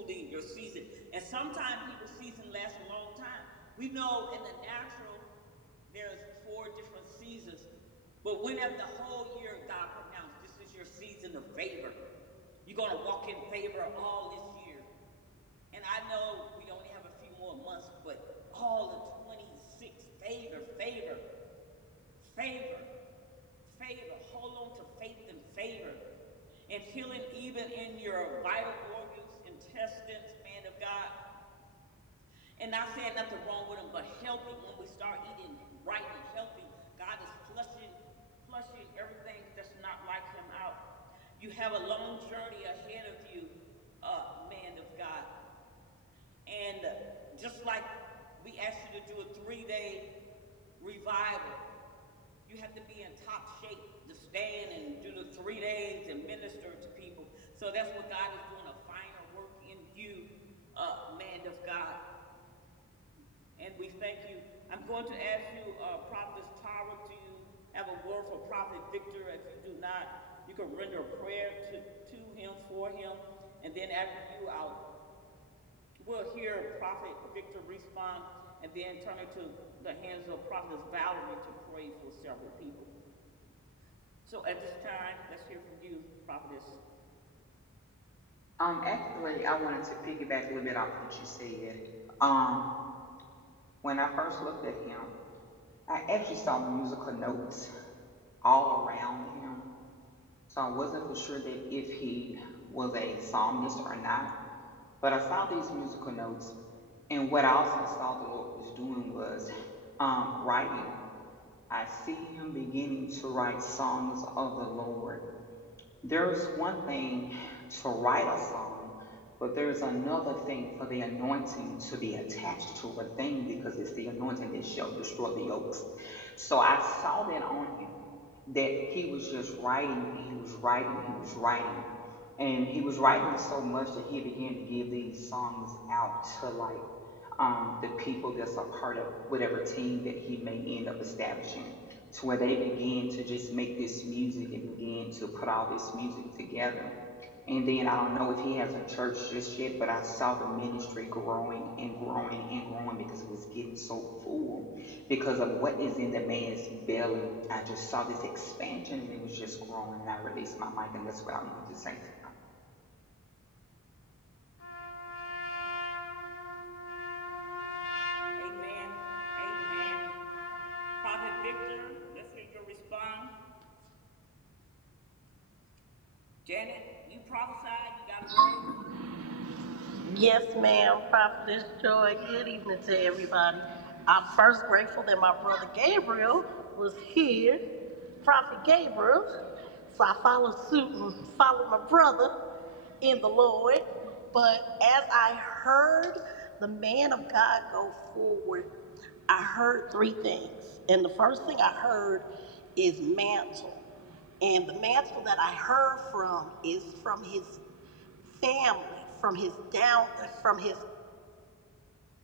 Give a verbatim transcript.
your season. And sometimes people's season lasts a long time. We know in the natural, there's four different seasons. But whenever the whole year God pronounced, this is your season of favor. You're going to walk in favor all this year. And I know we only have a few more months, but all of twenty-six, favor, favor, favor, favor. Hold on to faith and favor. And healing even in your vital organs, intestines, man of God. And not saying nothing wrong with them, but healthy. When we start eating right and healthy, God is flushing, flushing everything that's not like him out. You have a long journey ahead of you, uh, man of God. And uh, just like we asked you to do a three-day revival, you have to be in top shape to stand and do the three days and minister to people. So that's what God is doing, a finer work in you, uh, man of God. And we thank you. I'm going to ask you, uh, Prophetess Tara, to have a word for Prophet Victor. If you do not, you can render a prayer to, to him, for him. And then after you, I'll, we'll hear Prophet Victor respond, and then turn it to the hands of Prophetess Valerie to pray for several people. So at this time, let's hear from you, Prophetess. Um, actually, I wanted to piggyback a little bit off what you said. Um, when I first looked at him, I actually saw musical notes all around him. So I wasn't for sure that if he was a psalmist or not. But I saw these musical notes, and what I also saw the Lord was doing was um, writing. I see him beginning to write songs of the Lord. There's one thing to write a song, but there's another thing for the anointing to be attached to a thing, because it's the anointing that shall destroy the yokes. So I saw that on him, that he was just writing, he was writing, he was writing. And he was writing so much that he began to give these songs out to like um, the people that's a part of whatever team that he may end up establishing, to where they began to just make this music and begin to put all this music together. And then I don't know if he has a church just yet, but I saw the ministry growing and growing and growing because it was getting so full because of what is in the man's belly. I just saw this expansion and it was just growing, and I released my mic, and that's what I wanted to say. Janet, you prophesied, you got a word? Yes, ma'am, Prophetess Joy. Good evening to everybody. I'm first grateful that my brother Gabriel was here, Prophet Gabriel. So I followed suit and followed my brother in the Lord. But as I heard the man of God go forward, I heard three things. And the first thing I heard is mantle. And the mantle that I heard from is from his family, from his down, from his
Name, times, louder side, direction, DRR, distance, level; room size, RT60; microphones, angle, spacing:
voice 1, 0.0-3.5 3.8-5.3 5.9-7.6 8.2-11.9 12.7-14.8 15.7-18.2 18.5-19.9 20.2-21.2 22.4-22.9 23.8-26.0 26.5-31.1 32.3-36.7 37.0-38.0 38.5-40.8 41.1-43.5 44.0-45.3 46.5-47.0 47.3-47.9 48.4-50.0 50.8-51.6 52.5-60.3 60.7-62.0 63.6-64.4 64.7-67.4 67.7-70.1 70.5-73.2 73.6-74.7 76.0-78.3 78.6-79.5 79.8-82.9 84.3-86.8 168.4-169.0 169.3-170.1 171.0-173.4 176.5-176.8 177.1-178.6 184.2-184.3 192.8-193.2, right 3 dB, 40° right, 3 dB, 2.4 m, -41 dB
voice 2, 88.6-91.8 92.2-92.7 93.8-95.1 95.9-97.9 98.4-99.7 100.6-104.3 105.0-106.5 107.1-109.7 110.0-111.0 111.7-115.2 116.0-118.9 119.4-127.9 128.5-131.8 132.4-136.8 137.4-141.7 142.1-147.0 147.5-162.0 162.2-162.3, equal, 15° left, 2 dB, 3.0 m, -33 dB
Trumpet, 164.6-171.8, left 1 dB, 60° left, 3.2 m, -37 dB
voice 3, 178.3-186.4 186.8-187.6 188.2-189.7 190.0-192.3 193.0-198.6 199.0-200.5 200.9-202.2 202.8-203.7 204.4-207.4 208.4-210.8, right 6 dB, 80° right, 12 dB, 0.7 m, -26 dB
25.0 x 21.5 x 8.9 m, 2.3 s
head